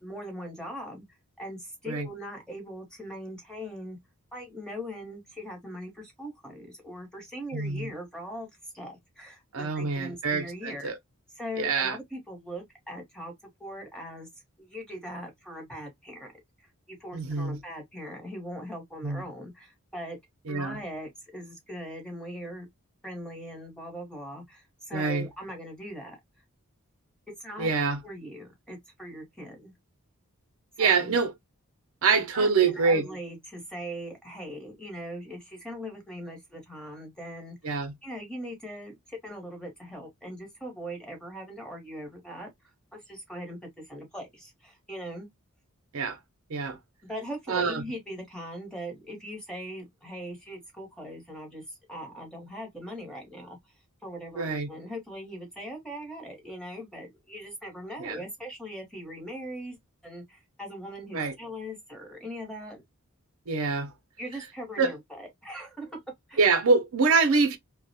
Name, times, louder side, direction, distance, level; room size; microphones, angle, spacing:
voice 1, 0.0-1.0 1.4-4.0 4.3-10.9 11.3-13.3 13.6-14.3 14.6-16.3 16.9-20.2 20.5-22.7 23.0-26.2 27.4-27.7 28.0-29.7 30.8-31.2 32.3-37.6 38.0-42.5 42.9-45.3 47.0-53.6 54.0-59.8 60.0-62.8 64.2-66.0 66.3-66.4, equal, 5° left, 0.8 m, -40 dB
voice 2, 7.5-7.9 9.5-11.0 11.6-12.0 17.1-17.6 19.0-19.2 20.5-20.8 24.9-25.3 27.6-28.0 30.8-31.3 32.0-33.0 37.6-37.9 45.9-46.2 46.5-46.8 47.5-47.8 54.4-54.7 58.0-58.2 61.1-61.3 63.5-63.9 64.8-64.9 66.4-67.6, right 4 dB, 70° right, 0.5 m, -25 dB
2.3 x 2.0 x 2.6 m
head